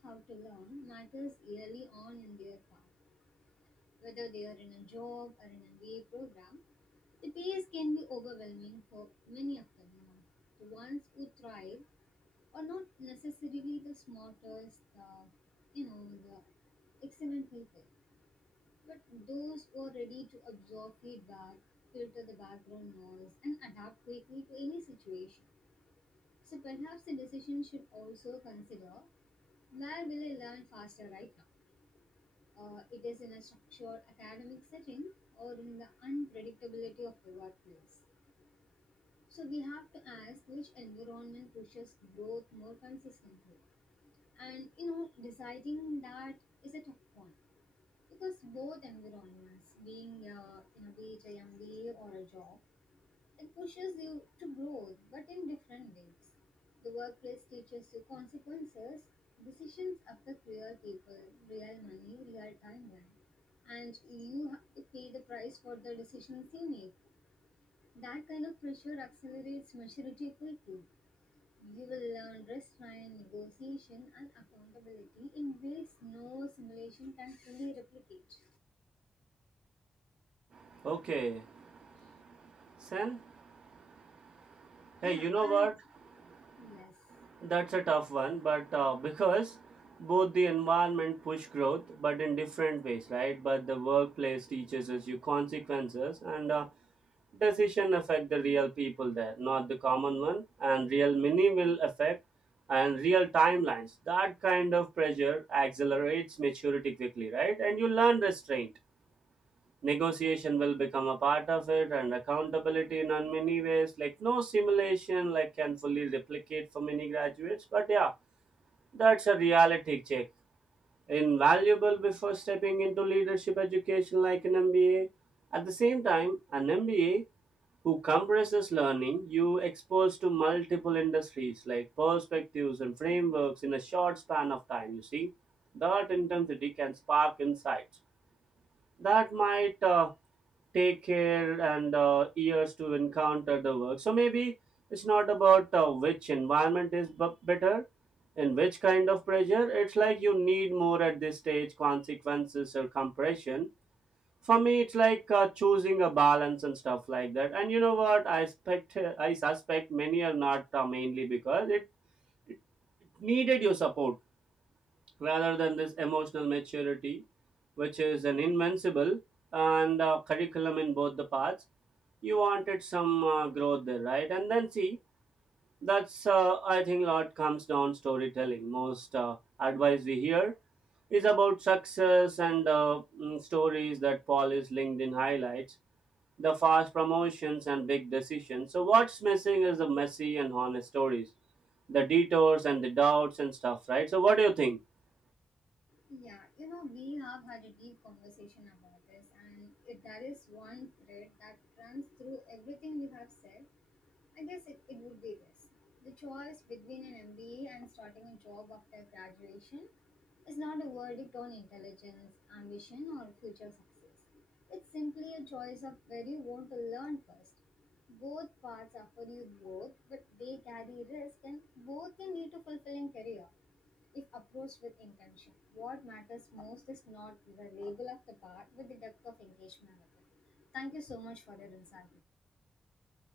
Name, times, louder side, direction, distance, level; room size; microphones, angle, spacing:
voice 1, 0.0-3.2 4.0-6.6 7.2-10.3 10.5-11.9 12.5-15.3 15.7-16.5 16.8-18.2 18.8-25.6 26.4-29.1 29.5-31.9 32.4-38.7 39.0-43.8 44.0-47.4 48.1-52.6 52.9-53.0 53.4-56.5 56.7-59.1 59.4-63.2 63.6-67.0 67.8-70.9 71.6-78.5 81.9-82.1 84.8-85.7 86.6-87.5 195.9-203.7 204.3-217.5 217.8-223.5 224.1-232.2, left 2 dB, 70° left, 1.0 m, -46 dB
voice 2, 80.8-81.5 82.8-83.2 85.0-85.7 86.2-86.3 87.4-89.6 90.0-96.7 97.3-102.2 102.7-108.7 109.8-118.1 118.9-120.2 121.1-125.1 125.5-127.2 127.8-135.3 135.7-137.8 139.0-140.1 140.7-144.5 144.9-147.8 148.4-153.7 154.5-161.8 163.2-164.1 165.2-167.2 167.8-169.2 169.5-171.6 172.2-175.0 175.8-180.5 181.1-185.6 186.4-191.2 191.9-194.8, right 5 dB, 55° right, 0.6 m, -29 dB
3.7 x 3.0 x 2.3 m
wide cardioid pair, 175°, 2 cm